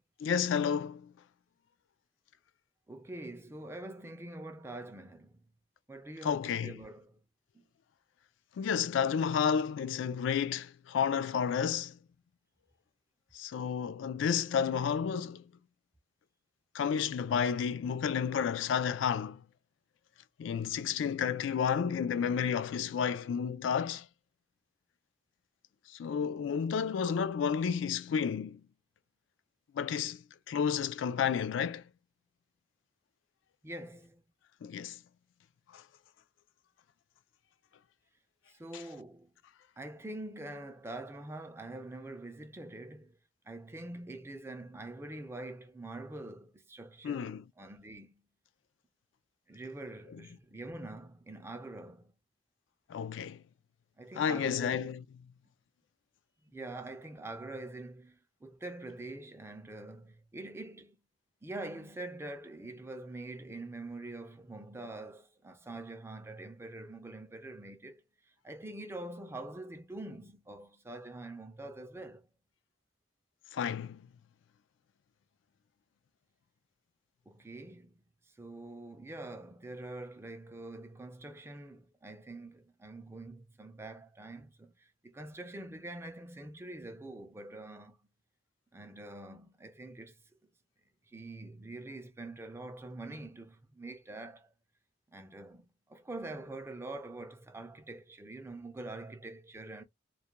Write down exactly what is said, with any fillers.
Yes, hello. Okay, so I was thinking about Taj Mahal. What do you have to say Okay. about? Yes, Taj Mahal, it's a great honor for us. So, uh, this Taj Mahal was commissioned by the Mughal Emperor Shah Jahan in sixteen thirty-one in the memory of his wife Mumtaz. So, Mumtaz was not only his queen, but his closest companion, right? Yes. Yes. So I think uh, Taj Mahal. I have never visited it. I think it is an ivory white marble structure Hmm. on the river Yamuna in Agra. Okay. I think Ah, yes, Agra is I. Yeah, I think Agra is in Uttar Pradesh, and uh, it it yeah, you said that it was made in memory of Mumtaz, uh, Shah Jahan, that emperor, Mughal emperor made it. I think it also houses the tombs of Shah Jahan and Mumtaz as well. Fine. Okay, so yeah, there are like uh, the construction. I think I'm going some back time. So the construction began, I think, centuries ago, but. Uh, and uh, I think it's he really spent a lot of money to make that. And uh, of course, I've heard a lot about its architecture. You know, Mughal architecture and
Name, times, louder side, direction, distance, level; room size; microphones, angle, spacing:
voice 1, 0.2-1.1 6.2-6.8 8.6-12.0 13.3-15.4 16.7-19.4 20.4-24.1 25.9-28.6 29.7-31.8 34.6-35.0 35.7-35.8 47.0-47.4 52.9-53.4 54.2-55.0 73.5-74.0, left 7 dB, 80° left, 0.3 m, -31 dB
voice 2, 2.9-5.4 5.9-7.2 7.5-7.7 33.6-34.2 38.5-39.3 39.8-43.2 43.4-48.1 49.5-52.1 54.0-54.9 56.4-61.0 61.4-68.0 68.4-72.3 77.3-77.9 78.2-88.0 88.7-90.2 91.1-94.5 95.1-99.8, right 2 dB, 15° right, 0.3 m, -45 dB
2.3 x 2.1 x 2.8 m
head